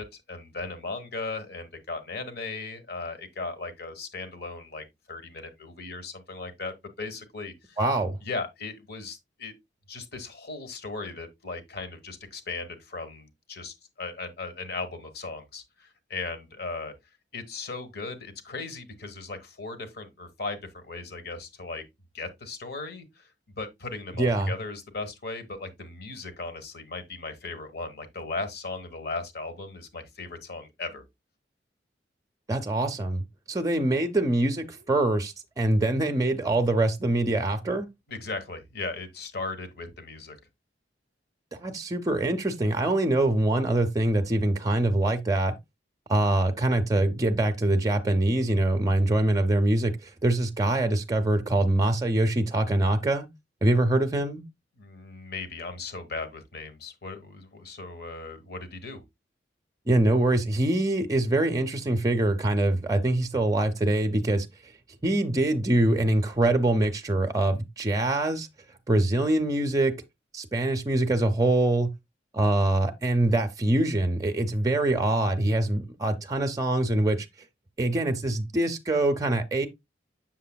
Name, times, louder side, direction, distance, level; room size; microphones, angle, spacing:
voice 1, 0.0-7.8 8.2-9.5 9.9-16.9 17.3-21.8 22.1-23.3 23.6-31.0 38.1-40.4 54.8-59.0, left 3 dB, 60° left, 1.2 m, -37 dB
voice 2, 7.8-8.2 24.2-24.5 32.5-37.9 41.6-45.5 46.1-53.3 53.6-54.4 59.9-64.5 65.0-68.5 68.9-70.0 70.3-71.9 72.3-77.3 77.8-79.7, right 1 dB, 20° right, 0.6 m, -24 dB
7.5 x 6.6 x 2.2 m
head